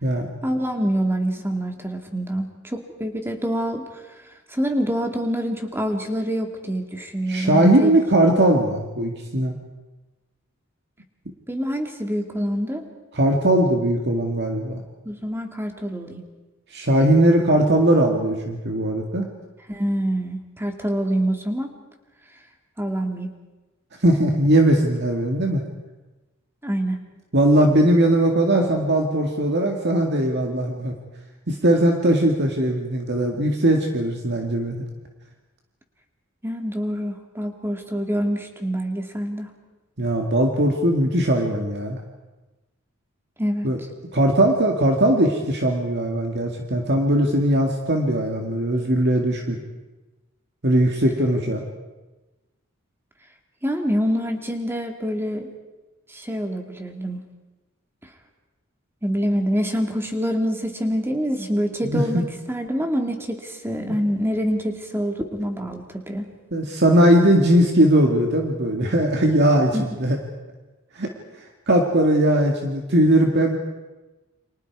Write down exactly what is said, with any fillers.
Ya, avlanmıyorlar insanlar tarafından. Çok bir de doğal, sanırım doğada onların çok avcıları yok diye düşünüyorum. Bir Şahin mi tek Kartal mı? Bu ikisinden. benim hangisi büyük olandı? Kartal da büyük olan galiba. O zaman kartal olayım. Şahinleri kartallar avlıyor çünkü bu arada. He, kartal olayım o zaman. Avlanmayayım. Yemesinler beni değil mi? Aynen. Vallahi benim yanıma kodarsan bal porsu olarak sana da eyvallah bak. İstersen taşır taşıyabildiğin kadar. Yükseğe çıkarırsın bence beni. Yani doğru. Bal porsuğu görmüştüm belgeselde. Ya bal porsu müthiş hayvan ya. Böyle, Evet. kartal da, kartal da ihtişamlı bir hayvan gerçekten. Tam böyle seni yansıtan bir hayvan. Böyle özgürlüğe düşkün. Böyle yüksekten uçar. Yani onun haricinde böyle şey olabilirdim. Ya bilemedim. Yaşam koşullarımızı seçemediğimiz için böyle kedi olmak isterdim ama ne kedisi, hani nerenin kedisi olduğuna bağlı tabii. Sanayide cins kedi oluyor değil mi böyle? Yağ içinde. Kapkara yağ içinde. Tüyleri pek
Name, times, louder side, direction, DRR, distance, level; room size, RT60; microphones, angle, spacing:
voice 1, 0.4-3.9 4.5-8.0 11.5-12.8 15.1-16.2 19.7-21.7 22.8-23.3 26.6-27.0 36.4-39.5 43.4-43.7 53.6-55.5 56.1-57.2 59.0-66.2 69.7-69.9, equal, 10° right, 4 dB, 2.4 m, -26 dB
voice 2, 7.3-9.6 13.1-14.8 16.7-19.3 24.0-25.6 27.3-30.9 31.5-34.9 40.0-42.0 43.6-43.8 44.1-49.6 50.6-51.6 61.8-62.2 63.8-63.9 66.5-70.2 71.0-71.1 71.7-73.6, right 1 dB, 50° right, 2 dB, 2.1 m, -19 dB
30.0 x 25.0 x 4.8 m, 1.1 s
head